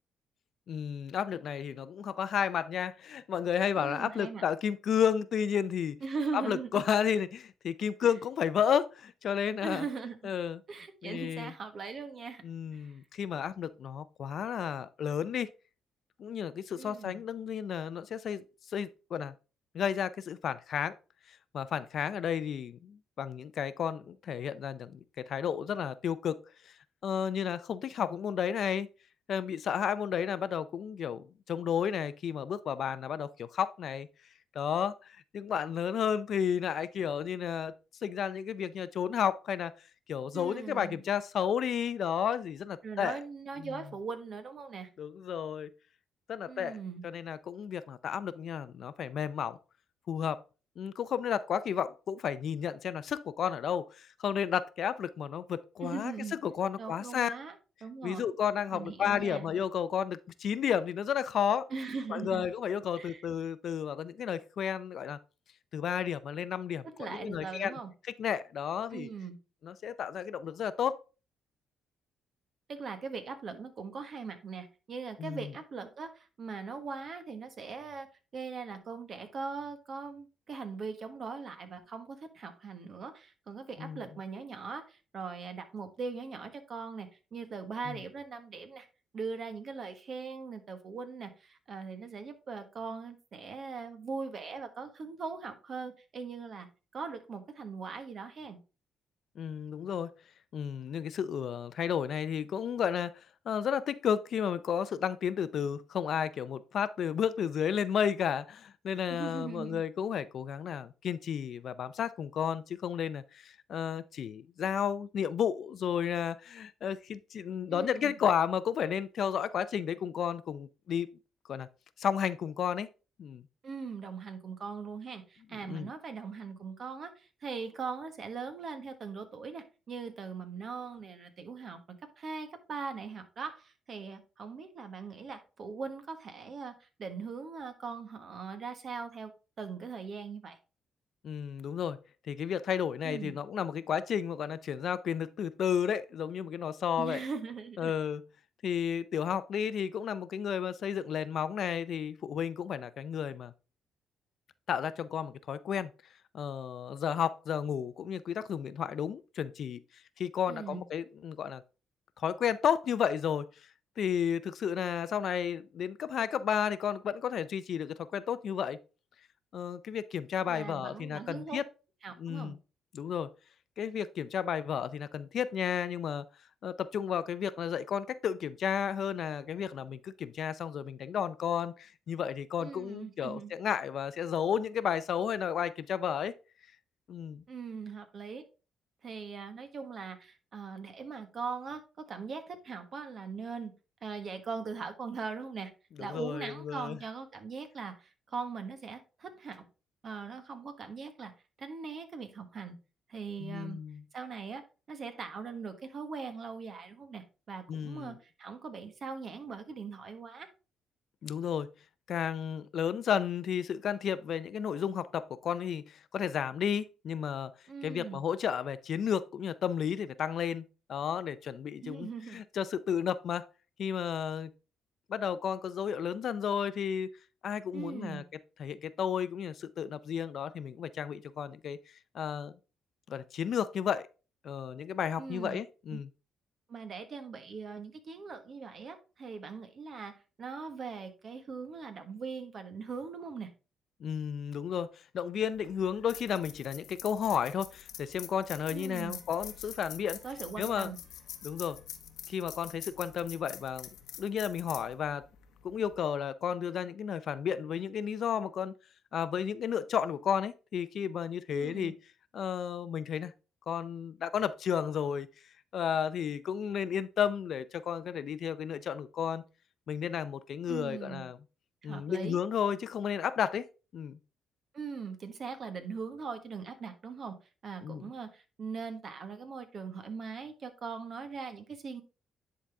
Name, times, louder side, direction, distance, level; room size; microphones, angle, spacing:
voice 1, 0.7-6.0 6.3-9.8 10.2-10.6 11.0-11.5 12.4-15.5 16.2-18.4 18.7-19.3 19.7-21.0 21.5-26.4 26.7-26.8 27.0-28.9 29.3-34.1 34.5-37.7 38.0-39.7 40.1-43.2 43.6-43.7 45.0-45.7 46.3-46.8 47.0-49.6 50.1-50.4 50.8-56.1 56.4-57.3 58.0-61.7 62.1-65.2 65.7-67.7 68.2-69.1 69.6-71.0 75.2-75.5 83.8-84.0 87.9-88.0 99.4-100.1 100.5-103.1 103.5-121.1 121.5-121.7 122.0-122.9 123.2-123.4 125.7-125.9 141.2-142.0 142.3-147.2 147.8-148.2 148.6-153.5 154.7-155.9 156.3-159.8 160.2-161.6 162.2-163.5 164.0-168.8 169.5-171.6 172.2-172.6 172.9-173.3 173.8-176.2 176.6-186.3 187.1-187.4 196.0-197.0 203.4-204.0 207.7-208.2 211.2-211.7 212.1-217.5 217.8-223.4 223.8-224.5 225.1-227.1 227.4-228.2 228.6-231.8 232.1-232.5 233.1-234.1 234.4-236.1 244.0-250.2 250.6-250.9 251.4-251.8 252.3-253.9 254.2-255.2 255.6-258.7 259.1-262.0 262.3-263.3 263.7-265.3 265.7-269.4 269.9-271.4 271.8-273.7 273.9-274.2 277.8-278.0, left 8 dB, 65° left, 0.5 m, -32 dB
voice 2, 3.7-4.4 6.0-6.8 8.0-8.1 9.6-10.2 10.7-12.4 12.7-13.0 16.8-17.2 40.3-41.0 42.8-44.9 46.5-47.0 55.8-56.4 56.8-57.6 57.8-58.2 58.7-59.5 61.7-62.4 63.0-63.3 66.8-67.9 68.9-69.4 72.7-78.1 78.3-88.9 89.1-96.7 96.9-98.6 109.1-109.8 117.7-118.1 123.6-139.3 139.6-140.6 143.0-143.4 147.0-147.9 160.5-160.8 170.4-171.6 172.0-172.5 182.6-183.5 187.5-188.4 189.0-193.7 194.0-195.7 196.0-199.7 200.0-201.3 201.6-202.7 203.1-203.8 204.1-204.6 204.9-210.5 217.7-218.2 221.8-222.4 227.7-228.2 235.2-235.6 235.9-236.0 236.7-243.5 248.7-249.2 250.2-251.0 261.5-261.9 270.7-271.3 271.8-272.4 274.7-277.4 277.6-282.0, right 5 dB, 50° right, 1.3 m, -40 dB
sound 1, 245.5-256.0, left 11 dB, 85° left, 1.0 m, -46 dB
10.0 x 4.0 x 3.5 m
cardioid pair, 90°, 0 cm